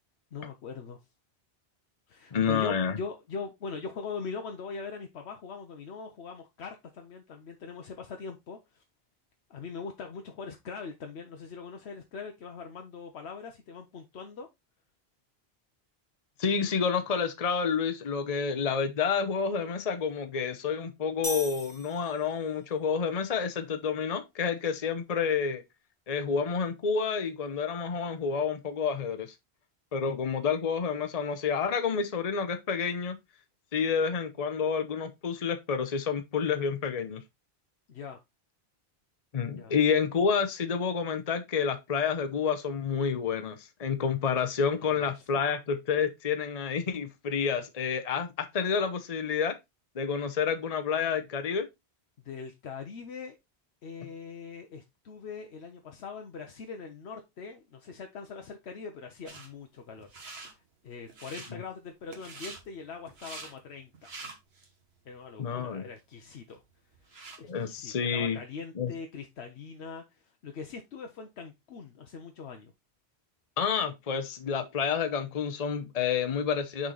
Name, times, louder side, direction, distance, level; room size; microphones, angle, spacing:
voice 1, 0.3-1.0 2.1-8.8 9.5-14.5 37.9-38.2 39.6-39.7 44.8-45.4 52.2-53.4 53.8-60.5 60.8-64.2 65.0-66.6 67.4-72.7, left 5 dB, 80° left, 1.1 m, -42 dB
voice 2, 2.3-3.0 16.4-25.6 26.1-29.3 29.9-33.2 33.7-37.2 39.3-49.5 49.9-51.7 65.4-65.8 67.5-68.4 68.8-68.9 73.6-76.9, left 6 dB, 40° left, 0.8 m, -29 dB
sound 1, 21.2-22.6, left 1 dB, 20° left, 1.4 m, -38 dB
sound 2, 59.3-59.5 60.0-60.5 61.0-61.5 62.1-62.6 63.1-63.5 63.9-64.7 65.2-65.3 66.0-66.1 66.3-67.4, right 3 dB, 70° right, 1.7 m, -45 dB
6.1 x 4.2 x 3.9 m
omnidirectional pair, 1.1 m